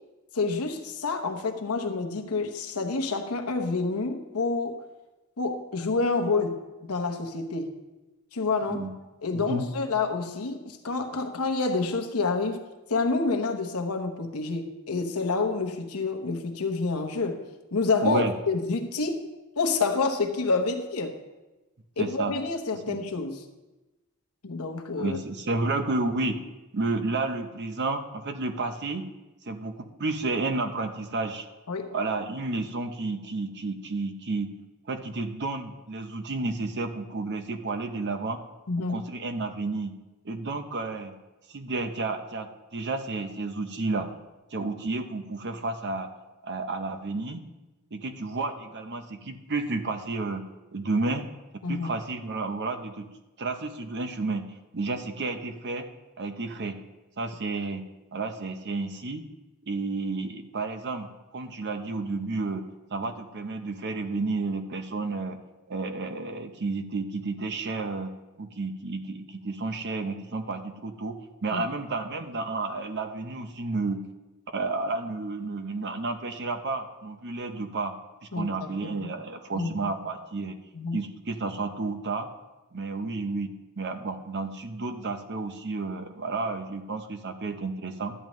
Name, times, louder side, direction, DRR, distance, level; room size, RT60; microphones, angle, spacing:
voice 1, 0.3-4.8 5.4-6.6 6.9-7.7 8.3-8.9 9.2-12.6 12.9-17.4 17.7-19.3 19.6-21.1 22.0-23.4 24.4-25.2 31.7-31.9 38.7-39.1 51.6-51.9 71.5-71.6 78.3-78.5 78.8-79.1 79.6-79.9 80.7-81.0, left 3 dB, 80° left, 4 dB, 1.0 m, -28 dB
voice 2, 9.3-9.7 18.0-18.3 22.0-22.3 22.9-23.0 25.0-26.4 26.7-29.1 29.5-31.4 31.9-34.5 34.9-38.4 38.9-39.9 40.2-41.1 41.5-44.1 44.5-46.1 46.4-47.4 47.9-50.4 50.7-51.2 51.7-53.1 53.4-54.4 54.7-55.9 56.2-56.8 57.2-57.8 58.1-59.2 59.7-62.6 62.9-65.4 65.7-68.1 68.4-71.2 71.4-74.0 74.5-77.9 78.2-80.6 80.9-82.3 82.7-83.5 83.8-88.1, right 3 dB, 50° right, 8 dB, 0.7 m, -31 dB
12.0 x 9.0 x 3.1 m, 1.1 s
head